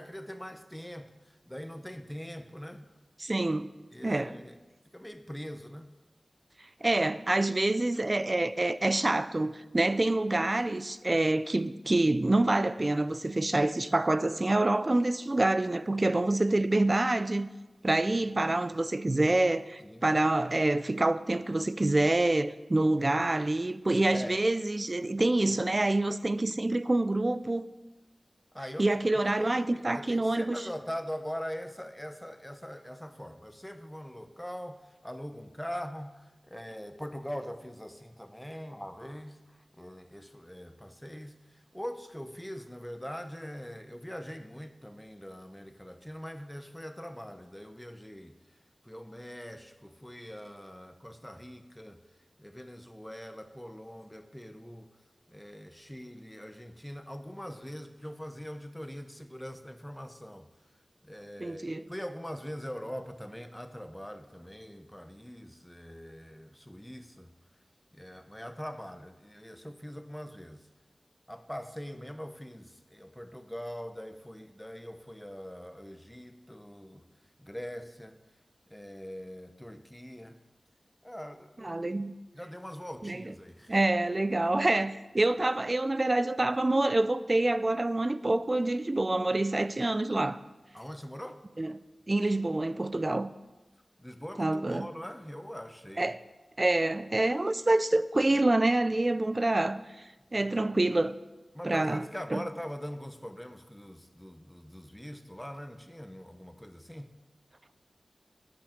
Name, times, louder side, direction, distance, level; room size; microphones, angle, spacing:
voice 1, 0.0-2.9 3.9-4.6 4.9-5.9 19.1-20.0 24.1-24.4 25.4-25.6 28.5-48.4 48.8-52.0 52.4-54.9 55.3-60.5 61.0-67.3 67.9-70.7 71.3-77.1 77.4-78.2 78.7-80.4 81.0-82.0 82.3-83.9 90.7-91.4 94.0-96.1 101.5-107.1, equal, 10° left, 0.9 m, -42 dB
voice 2, 3.2-3.7 4.0-4.3 6.8-17.5 17.8-27.7 28.8-30.6 61.4-61.9 81.6-82.1 83.0-83.2 83.7-90.4 91.6-91.7 92.1-93.3 94.4-94.9 96.0-96.2 96.6-99.8 100.3-101.2 101.6-102.0 102.3-102.4, right 2 dB, 35° right, 0.5 m, -27 dB
11.0 x 8.8 x 5.1 m
wide cardioid pair, 55°, 0 cm